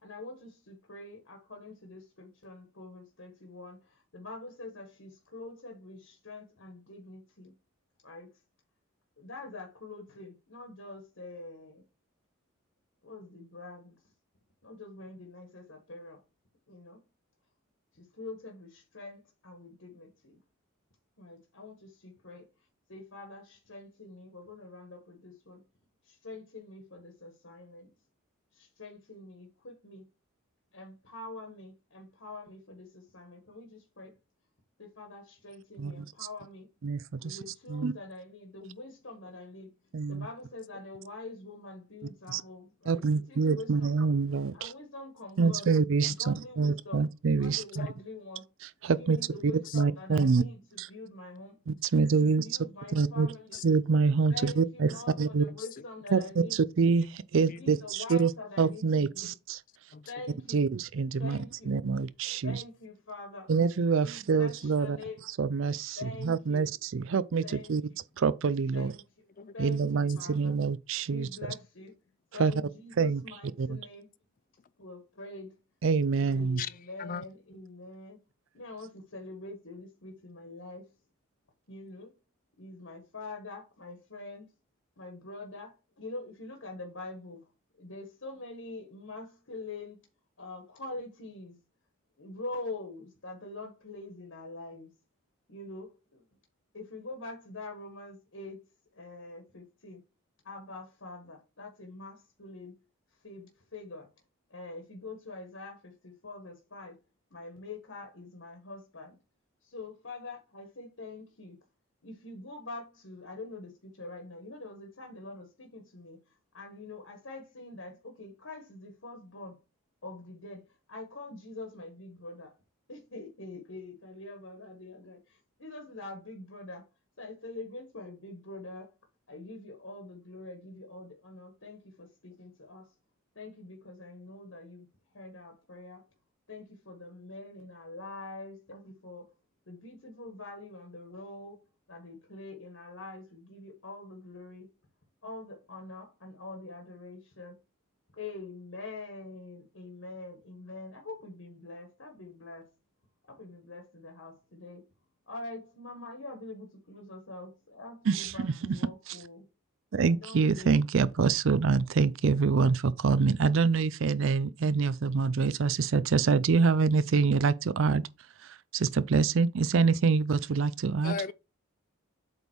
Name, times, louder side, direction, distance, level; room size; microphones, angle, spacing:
voice 1, 0.0-7.5 8.0-8.3 9.2-11.8 13.0-13.9 14.6-16.2 16.7-17.0 17.9-20.4 21.2-22.5 22.9-25.6 26.0-27.9 28.5-30.1 30.7-34.1 34.8-36.7 37.2-39.7 40.1-43.9 44.5-45.7 46.1-47.1 47.4-48.5 49.0-51.6 52.2-53.6 54.3-56.6 57.4-59.3 60.1-60.6 61.2-61.7 62.4-63.5 64.0-65.2 66.0-66.7 67.4-68.0 68.7-69.0 69.5-70.5 71.1-71.9 72.3-74.1 74.8-75.5 76.2-78.2 78.5-80.9 81.7-82.2 82.6-84.5 85.0-87.5 87.8-90.0 90.4-91.6 92.2-94.9 95.5-96.2 96.7-98.7 98.9-100.0 100.4-102.7 103.2-104.1 104.5-107.0 107.3-109.2 109.6-111.6 112.0-116.2 116.5-119.6 120.0-120.6 120.9-122.5 122.9-126.8 127.2-128.9 129.3-132.9 133.3-134.9 135.1-136.1 136.5-139.3 139.7-144.7 145.2-147.6 148.2-152.7 153.3-154.8 155.3-159.4 160.0-160.8, left 2 dB, 65° left, 1.5 m, -45 dB
voice 2, 36.8-37.4 37.7-37.9 39.9-40.3 42.3-42.4 42.9-44.7 45.4-47.9 48.8-49.2 49.4-50.4 50.8-50.9 51.7-52.6 52.9-53.3 53.6-54.9 55.2-55.5 56.1-58.3 58.6-59.6 60.5-61.4 61.7-62.6 63.5-65.0 65.4-67.8 68.2-68.9 69.6-71.3 72.4-72.5 73.0-73.2 73.6-73.8 75.8-76.6 158.1-158.8 159.1-159.2 159.9-168.0 168.4-171.1, right 5 dB, 60° right, 0.4 m, -26 dB
voice 3, 69.4-69.7 76.6-76.7 77.0-77.2 171.0-171.3, left 6 dB, 40° left, 0.3 m, -37 dB
8.0 x 3.6 x 4.6 m
head